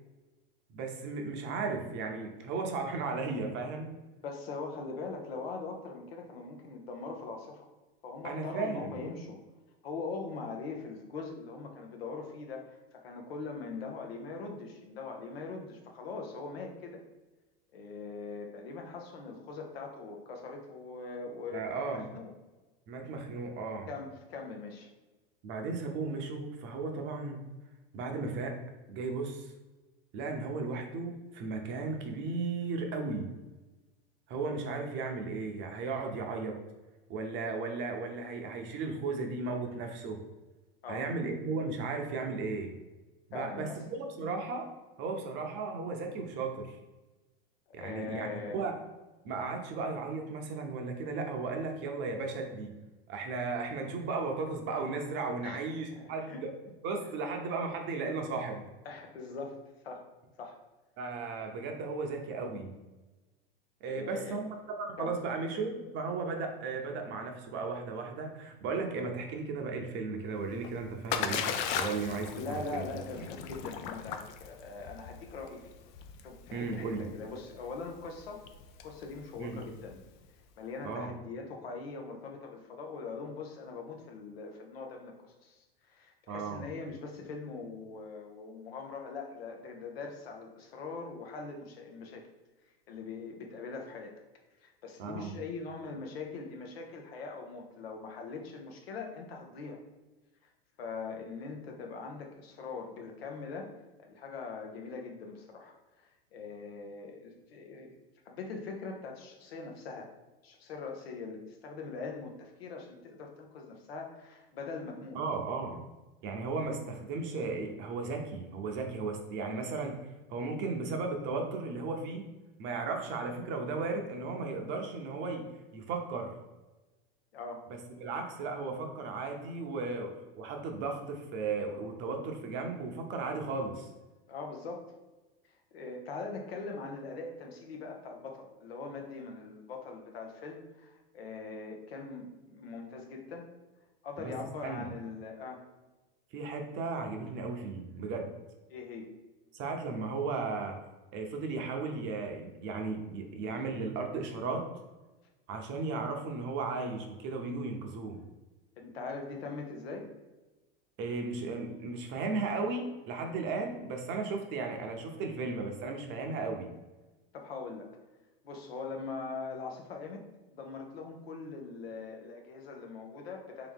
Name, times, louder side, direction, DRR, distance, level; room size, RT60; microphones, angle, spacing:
voice 1, 0.7-3.9 8.2-9.0 21.5-22.1 22.9-23.9 25.4-27.4 27.9-28.5 28.9-29.5 30.1-33.3 34.3-36.6 37.1-40.2 40.9-42.7 43.3-44.7 45.0-46.8 47.7-48.8 49.2-52.8 53.1-56.5 56.8-58.6 61.0-62.7 63.8-64.5 64.8-72.8 73.2-73.3 76.5-77.1 79.4-79.6 80.8-81.1 86.3-86.7 95.0-95.3 115.1-115.8 116.2-119.9 120.3-122.3 122.6-125.4 125.7-126.3 127.7-133.9 144.2-144.3 144.6-144.9 146.3-148.3 149.5-150.8 151.1-154.6 155.5-158.2 161.0-166.7, right 4 dB, 40° right, 4 dB, 0.7 m, -35 dB
voice 2, 4.2-7.7 8.0-9.4 9.8-17.0 17.7-22.3 23.9-24.9 40.8-41.0 43.3-43.8 47.7-48.6 55.4-55.6 56.3-56.4 58.8-59.6 59.8-60.1 60.4-60.6 63.9-64.4 65.0-65.2 72.3-75.7 76.2-78.4 78.8-80.1 80.6-92.3 92.9-94.1 94.6-99.8 100.8-107.9 108.3-110.1 110.4-115.2 127.3-127.7 134.3-134.9 135.7-143.5 144.0-145.7 148.7-149.1 158.8-160.1 167.3-167.9 168.4-170.2 170.5-173.7, left 4 dB, 80° left, 3 dB, 0.9 m, -42 dB
Splash splatter, 70.4-80.3, left 8 dB, 50° left, 0.5 m, -38 dB
3.6 x 3.0 x 3.4 m, 1.1 s
hypercardioid pair, 115°, 30 cm